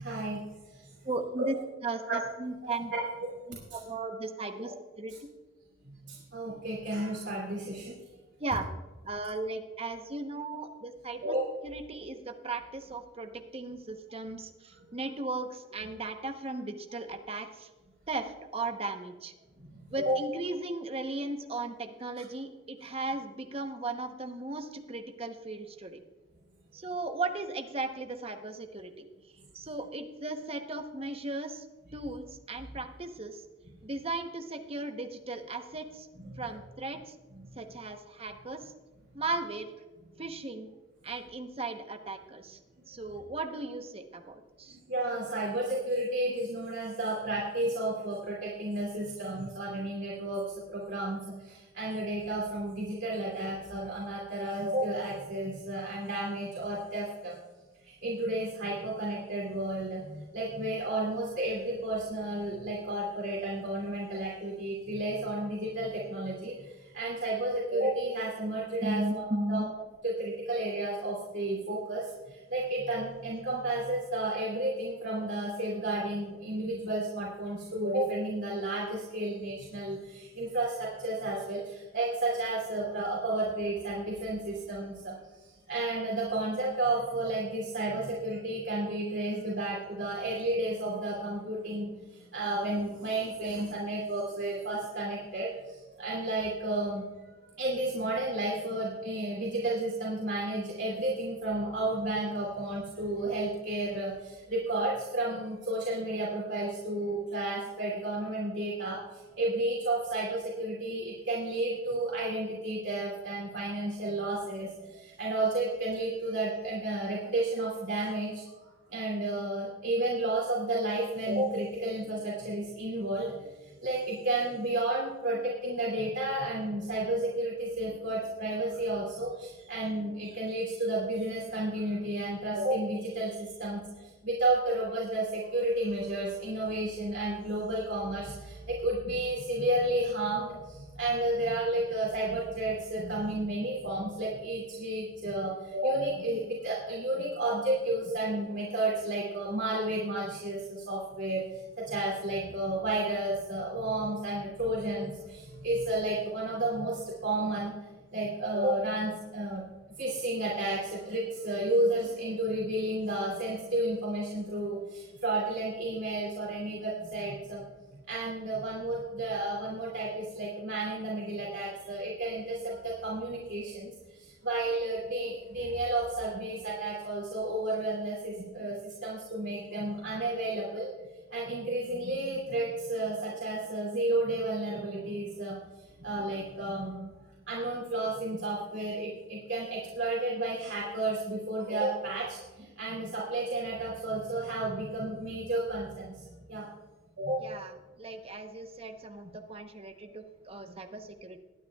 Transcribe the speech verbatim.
Hi. So, in this uh, session, can we speak about the cybersecurity? Okay, can you start the session? Yeah, uh, like as you know, the cybersecurity is the practice of protecting systems, networks, and data from digital attacks, theft, or damage. With increasing reliance on technology, it has become one of the most critical fields today. So, what is exactly the cybersecurity? So, it's a set of measures, tools, and practices designed to secure digital assets from threats such as hackers, malware, phishing, and inside attackers. So, what do you say about this? Yeah, cybersecurity it is known as the practice of uh, protecting the systems or running networks, programs, and the data from digital attacks or unauthorized access uh, and damage or theft. In today's hyper-connected world, like where almost every personal, like corporate and governmental activity, it relies on digital technology, and cybersecurity has emerged as one of the most critical areas of the focus. Like it un- encompasses uh, everything from the safeguarding individual smartphones to defending the large scale national infrastructures as well, like such as uh, pra- power grids and defense systems. And the concept of uh, like this cybersecurity can be traced back to the early days of the computing, uh, when mainframes and networks were first connected. And like um, in this modern life, uh, eh, digital systems manage everything from outbank accounts to healthcare uh, records, from social media profiles to classified government data. A breach of cybersecurity it can lead to identity theft and financial losses, and also it can lead to that uh, reputation of damage, and uh, even loss of the life when critical infrastructure is involved. Like it can beyond protecting the data, and cybersecurity safeguards privacy also, and it can lead to the business continuity and trust in digital systems. Without the robust the security measures, innovation and global commerce like would be severely harmed. And uh, there are like uh, cyber threats uh, come in many forms, like each with uh, unique uh, with uh, unique objectives and methods, like uh, malware, malicious software such as like uh, virus, uh, worms, and trojans is uh, like one of the most common, like uh, runs uh, phishing attacks tricks uh, users into revealing the sensitive information through fraudulent emails or any websites. Uh, and uh, one more the uh, one more type is like man in the middle attacks. Uh, it can intercept the communications, while uh, de- denial of service attacks also overwhelm the sys- uh, systems to make them unavailable. And increasingly threats uh, such as uh, zero day vulnerabilities, uh, uh, like um, unknown flaws in software, it, it can exploited by hackers before they are patched. And supply chain attacks also have become major concerns. Yeah. Yeah, like as you said, some of the points related to uh, cybersecurity.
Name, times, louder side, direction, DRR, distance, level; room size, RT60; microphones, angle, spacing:
voice 1, 0.0-0.9 1.4-1.5 2.1-2.2 2.6-3.3 5.9-8.0 11.2-11.4 19.7-20.1 36.2-36.4 44.7-57.3 57.8-69.2 69.5-69.6 70.0-97.0 97.6-118.4 118.9-157.7 158.1-159.6 160.0-167.7 168.1-180.9 181.3-185.6 186.0-187.1 187.5-196.7 197.2-197.4, right 2 dB, 75° right, -6 dB, 2.7 m, -32 dB
voice 2, 1.0-1.5 1.8-2.9 3.5-5.1 8.4-8.6 9.1-11.4 11.6-17.7 18.1-19.3 19.9-26.0 26.7-29.0 29.5-31.6 31.9-33.4 33.8-36.1 36.4-37.1 37.6-38.6 39.1-39.7 40.2-40.7 41.0-42.6 42.9-44.8 68.8-69.7 197.4-201.4, right 2 dB, 35° right, 6 dB, 0.9 m, -36 dB
21.0 x 9.7 x 2.4 m, 1.2 s
head